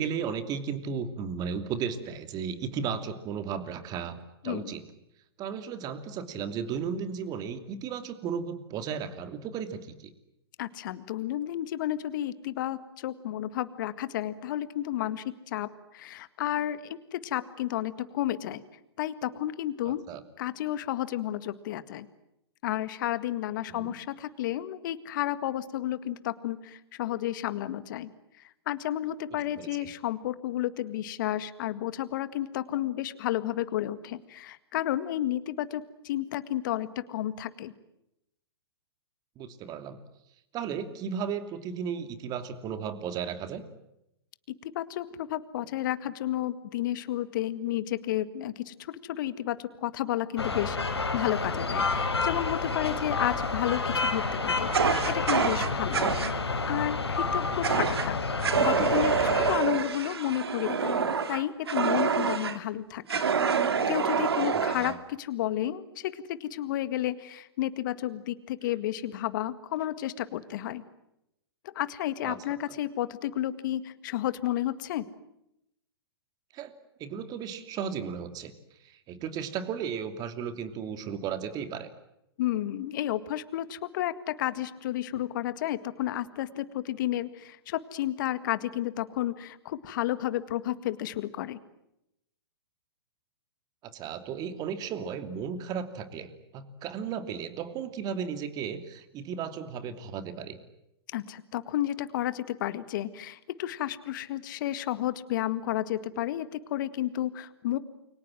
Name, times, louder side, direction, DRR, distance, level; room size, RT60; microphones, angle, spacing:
voice 1, 0.0-4.2 4.4-4.8 5.4-10.1 19.8-20.2 23.7-23.9 29.5-29.9 39.4-40.0 40.5-43.6 56.0-56.1 64.5-64.9 72.2-72.4 76.5-76.7 77.0-78.5 78.8-81.9 93.8-100.6, right 7 dB, 30° right, 9 dB, 2.8 m, -35 dB
voice 2, 10.6-18.6 19.0-20.0 20.4-22.1 22.6-28.1 28.7-37.7 44.6-54.7 55.1-56.1 56.7-58.2 58.6-63.2 63.9-70.8 71.6-75.1 82.4-91.6 101.1-107.8, left 13 dB, 50° left, 13 dB, 1.8 m, -32 dB
sound 1, 50.4-59.6, left 4 dB, 85° left, 4.4 m, -30 dB
Fire, 54.7-56.3 57.6-58.1 58.4-62.6 63.1-64.9, right 6 dB, 75° right, 2.5 m, -27 dB
29.0 x 24.0 x 7.7 m, 0.84 s
figure-of-eight pair, 115°, 13 cm